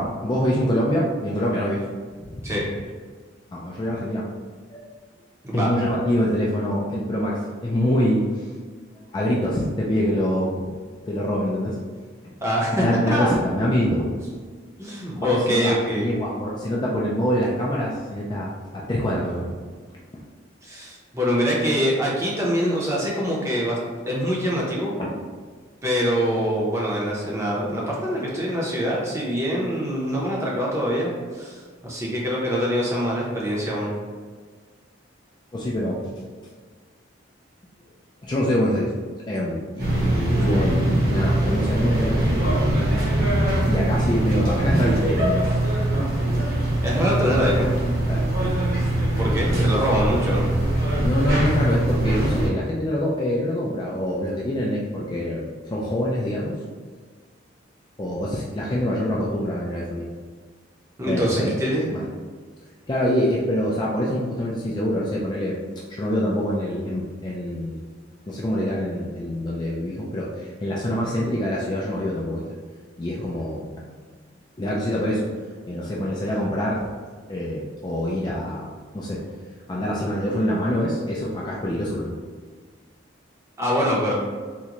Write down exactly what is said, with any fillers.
¿Vos veis en Colombia? En Colombia no veis. Sí. Ah, yo en Argentina. Va. Es muy llamativo el teléfono, el Pro Max. Es muy a gritos, te pide que lo, te lo roben, ¿entendés? Ah. Me da, me da cosita, me da miedo. Ok, ok. Se nota por el móvil de las cámaras, se nota a tres cuadros. Bueno, mira que aquí también, o sea, hace como que es muy llamativo, pero bueno, en la, en la, en la parte en la que estoy en la ciudad, si bien no me han atracado todavía, así que creo que no he tenido esa mala experiencia aún. Pues sí, pero yo no sé cómo es eh, y acá sí, pero acá está diferente. Es raro tener iPhone. Porque se lo roban mucho, ¿no? No, no, no es raro, es porque la gente no lo, eh, no lo compra, o lo que tienen es porque son jóvenes, digamos, o la gente mayor no acostumbra a tener iPhone. Entonces, ¿qué tiene? Bueno, claro, y, pero, o sea, por eso justamente sí, seguro, no sé, ponerle, yo no veo tampoco en el, en, en no sé cómo le dan en, en donde vivimos, pero en la zona más céntrica de la ciudad yo no veo tampoco, ¿viste? Y es como, me da cosita por eso, eh, no sé, ponerse a comprar, eh, o ir a, no sé, andar así con el teléfono en la mano, es, eso acá es peligroso. Ah, bueno, pero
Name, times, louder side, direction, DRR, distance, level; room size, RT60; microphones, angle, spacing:
voice 1, 0.0-1.8 2.3-2.5 3.5-4.3 4.7-4.8 5.5-8.5 9.1-10.7 11.0-11.8 12.7-14.1 15.2-19.5 35.5-36.0 38.2-38.9 39.3-42.3 43.7-45.5 47.3-47.5 48.1-48.3 51.0-56.6 58.0-60.1 61.1-61.6 61.9-62.0 62.9-65.6 65.9-67.8 68.3-72.4 73.0-73.9 74.6-75.3 75.6-76.9 77.3-79.3 79.7-82.1, equal, 25° left, -4 dB, 0.3 m, -25 dB
voice 2, 12.4-13.3 14.8-16.3 20.6-23.8 24.1-25.0 25.8-34.0 46.8-47.7 49.2-50.5 61.0-61.9 83.6-84.1, equal, 15° right, -5 dB, 0.6 m, -24 dB
sound 1, 39.8-52.5, right 1 dB, 50° right, 1.1 m, -22 dB
3.6 x 2.2 x 2.9 m, 1.5 s
head